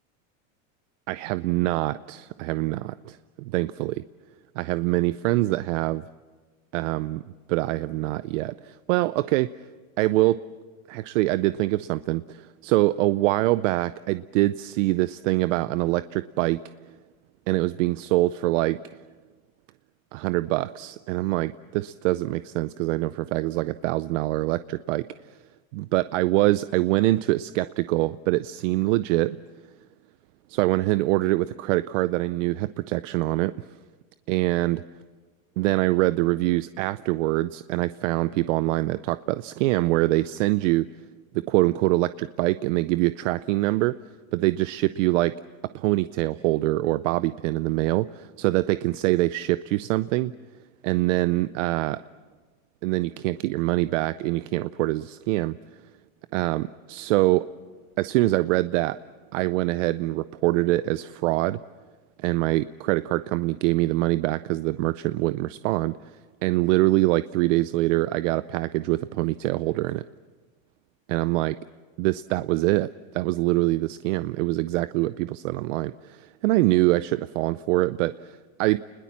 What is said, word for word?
I have not. I have not, thankfully. I have many friends that have, um, but I have not yet. Well, okay, I will. Actually, I did think of something. So a while back, I did see this thing about an electric bike, and it was being sold for like a hundred bucks. And I'm like, this doesn't make sense because I know for a fact it's like a thousand dollar electric bike. But I was, I went into it skeptical, but it seemed legit. So I went ahead and ordered it with a credit card that I knew had protection on it. And then I read the reviews afterwards, and I found people online that talked about the scam where they send you the quote unquote electric bike and they give you a tracking number, but they just ship you like a ponytail holder or a bobby pin in the mail so that they can say they shipped you something, and then uh, and then you can't get your money back and you can't report it as a scam. Um, so as soon as I read that, I went ahead and reported it as fraud, and my credit card company gave me the money back because the merchant wouldn't respond. And literally like three days later, I got a package with a ponytail holder in it. And I'm like, this, that was it. That was literally the scam. It was exactly what people said online. And I knew I shouldn't have fallen for it, but I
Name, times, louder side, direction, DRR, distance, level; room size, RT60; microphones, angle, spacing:
voice 1, 1.1-4.0 4.6-6.0 6.7-7.2 7.5-9.5 10.0-10.4 10.9-16.6 17.5-18.8 20.1-25.0 25.7-29.4 30.5-33.6 34.3-34.8 35.6-40.9 41.5-44.0 44.3-45.4 45.7-50.3 50.8-52.0 52.8-55.6 56.3-57.5 58.0-59.0 59.3-61.6 62.2-66.1 66.4-70.0 71.1-71.6 72.0-78.8, right 18 dB, 65° right, 15 dB, 0.7 m, -24 dB
29.0 x 21.0 x 7.4 m, 1.4 s
supercardioid pair, 135°, 41 cm